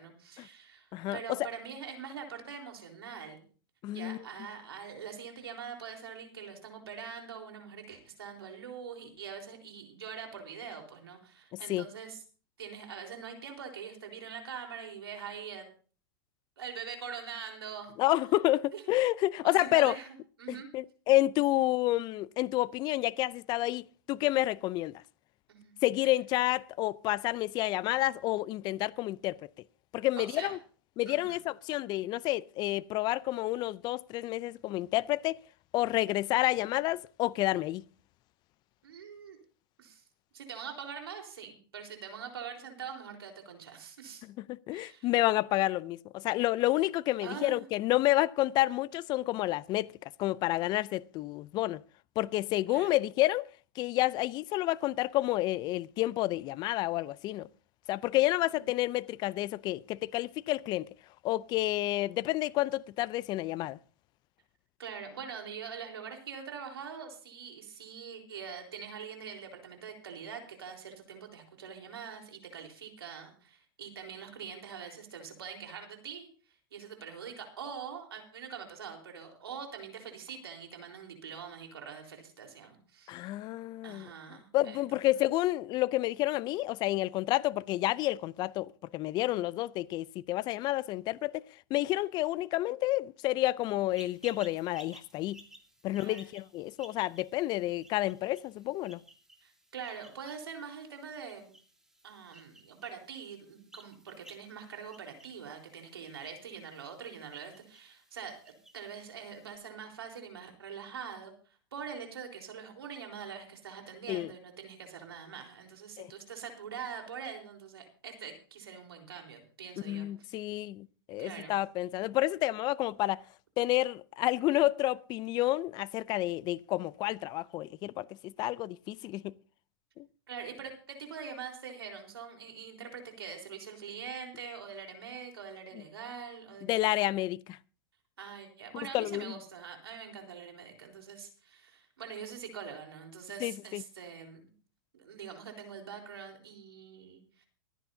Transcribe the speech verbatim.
¿no? Ajá, o Pero sea para mí es es más la parte emocional, ¿ya? mm, A a la siguiente llamada puede ser alguien que lo están operando, o una mujer que está dando a luz, y y a veces y llora por video, pues, ¿no? sí, Entonces, tienes a veces no hay tiempo de que ellos te miren la cámara y ves ahí a al bebé coronando, no. O o sea, pero simplemente ujú, en tu, en tu opinión, ya que has estado ahí, ¿tú qué me recomiendas? ujú. ¿Seguir en chat o pasarme sí a llamadas o intentar como intérprete? Porque me O sea dieron, me dieron esa ujú. opción de, no sé, eh, probar como unos dos, tres meses como intérprete o regresar a llamadas o quedarme allí. Mm, si te van a pagar más, sí, pero si te van a pagar centavos, mejor quédate con chat. Me van a pagar lo mismo. O sea, lo, lo único que me dijeron Ah, que no me va a contar mucho son como las métricas, como para ganarse tus bonos. Porque según me claro. dijeron que ya allí solo va a contar como e- el, tiempo de llamada o algo así, ¿no? O sea, porque ya no vas a tener métricas de eso que, que te califique el cliente o que depende de cuánto te tardes en la llamada. Claro, bueno, de yo, de los lugares que yo he trabajado, sí, sí, eh, tienes a alguien del departamento de calidad que cada cierto tiempo te escucha las llamadas y te califica. Y también los clientes a veces te, se pueden quejar de ti y eso te perjudica. O, a mí nunca me ha pasado, pero, o también te felicitan y te mandan diplomas y correos de felicitación. Ah, Ajá, po- po- porque eh, según lo que me dijeron a mí, o sea, en el contrato, porque ya vi el contrato, porque me dieron los dos de que si te vas a llamadas o intérprete, me dijeron que únicamente sería como el tiempo de llamada y hasta ahí. Pero no me dijeron claro. eso, o sea, depende de cada empresa, supongo, ¿no? Claro, puede ser más el tema de am, para ti, como- porque tienes más carga operativa, que tienes que llenar esto y llenar lo otro y llenar lo esto. O sea, tal vez eh, va a ser más fácil y más relajado por el hecho de que solo es una llamada a la vez que estás atendiendo y Sí. no tienes que hacer nada más. Entonces, si tú estás saturada por eso, entonces este aquí sería un buen cambio, pienso yo. Mm, sí, eso Claro. estaba pensando. Por eso te llamaba como para tener alguna otra opinión acerca de, de como cuál trabajo elegir, porque sí está algo difícil. Claro, ¿y pero qué tipo de llamadas te dijeron? ¿Son i- intérprete que de servicio al cliente o del área médica o del área legal o de Del qué? área médica. Ay, ya. Bueno, a Justo mí lo sí me mismo. gusta, a, a mí me encanta el área médica, entonces, bueno, yo soy psicóloga, ¿no? Sí, Entonces, sí, sí. este, digamos que tengo el background y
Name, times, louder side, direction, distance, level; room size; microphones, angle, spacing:
voice 1, 0.0-3.4 3.9-12.2 12.6-15.7 16.6-17.9 18.7-18.8 19.4-20.7 25.5-25.7 30.2-30.6 31.1-31.4 38.8-39.4 39.8-40.0 40.3-44.2 44.7-45.1 47.2-47.7 52.7-53.0 58.5-58.7 64.8-76.3 76.7-83.2 83.8-85.2 89.2-89.5 96.0-96.3 99.4-101.5 102.0-111.3 111.7-120.3 121.2-121.6 130.3-136.9 138.2-144.4 144.9-147.5, right 7 dB, 85° right, 3.9 m, -44 dB
voice 2, 3.8-4.2 11.7-11.9 18.0-20.0 20.5-24.9 25.8-29.4 29.9-30.6 31.0-35.4 35.7-37.8 44.4-49.9 50.2-51.8 52.2-53.5 53.8-57.5 57.9-60.9 61.2-63.8 83.1-84.1 84.5-91.4 91.7-95.4 95.8-99.0 114.1-114.3 116.0-116.1 119.9-123.2 123.6-129.3 130.0-130.1 136.7-137.6 138.9-139.3 143.4-143.8, left 17 dB, 35° left, 0.5 m, -29 dB
sound 1, 93.9-109.6, right 1 dB, 5° right, 2.7 m, -57 dB
24.0 x 9.9 x 2.7 m
hypercardioid pair, 115°, 13 cm